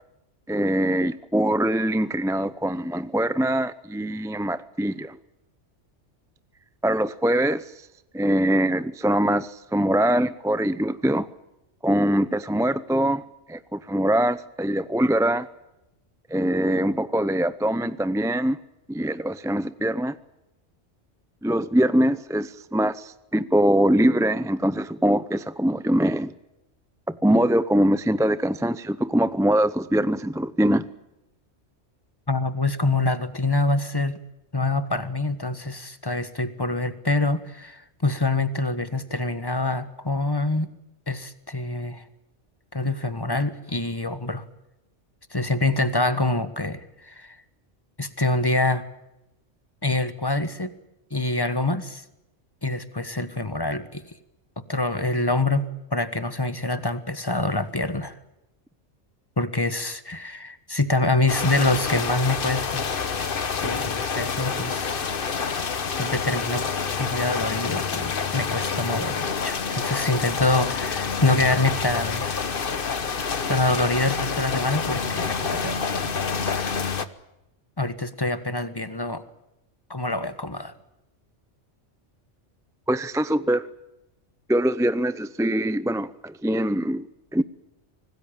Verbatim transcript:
eh, y curl inclinado con mancuerna y martillo. Para los jueves, eh, zona más femoral, core y glúteo, con peso muerto, eh, curl femoral, sentadilla búlgara, eh, un poco de abdomen también y elevaciones de pierna. Los viernes es más tipo libre, entonces supongo que es a como yo me acomode o como me sienta de cansancio. ¿Tú cómo acomodas los viernes en tu rutina? Ah, pues como la rutina va a ser nueva para mí, entonces todavía estoy por ver, pero usualmente los viernes terminaba con este cardio femoral y hombro. Este, siempre intentaba como que este un día el cuádriceps y algo más, y después el femoral y otro el hombro para que no se me hiciera tan pesado la pierna, porque es sí, tam- a mí es de los que más me cuesta el peso, pues siempre termino sin cuidarlo y me cuesta mover mucho. Entonces intento no quedarme tan, tan adolorido el resto de la semana porque ahorita estoy apenas viendo cómo la voy a acomodar. Pues está súper. Yo los viernes estoy, bueno, aquí en, en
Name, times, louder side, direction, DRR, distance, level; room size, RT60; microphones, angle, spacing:
voice 1, 0.5-5.2 6.8-7.7 8.1-11.3 11.8-13.2 13.5-15.5 16.3-18.6 18.9-20.2 21.4-26.3 27.1-30.9 82.9-83.7 84.5-87.1 87.3-87.4, right 1 dB, 5° right, 15 dB, 0.5 m, -23 dB
voice 2, 32.3-34.2 34.5-40.7 41.1-42.0 42.7-44.4 45.3-47.4 48.0-48.8 49.8-50.7 51.1-52.0 52.6-54.2 54.7-58.2 59.4-62.9 63.6-65.0 66.0-66.7 67.0-72.4 73.5-76.7 77.8-79.2 79.9-80.7, left 2 dB, 20° left, 13 dB, 1.5 m, -25 dB
sound 1, 61.3-77.1, left 5 dB, 50° left, 1.3 m, -28 dB
25.5 x 19.0 x 8.9 m, 0.91 s
omnidirectional pair, 1.2 m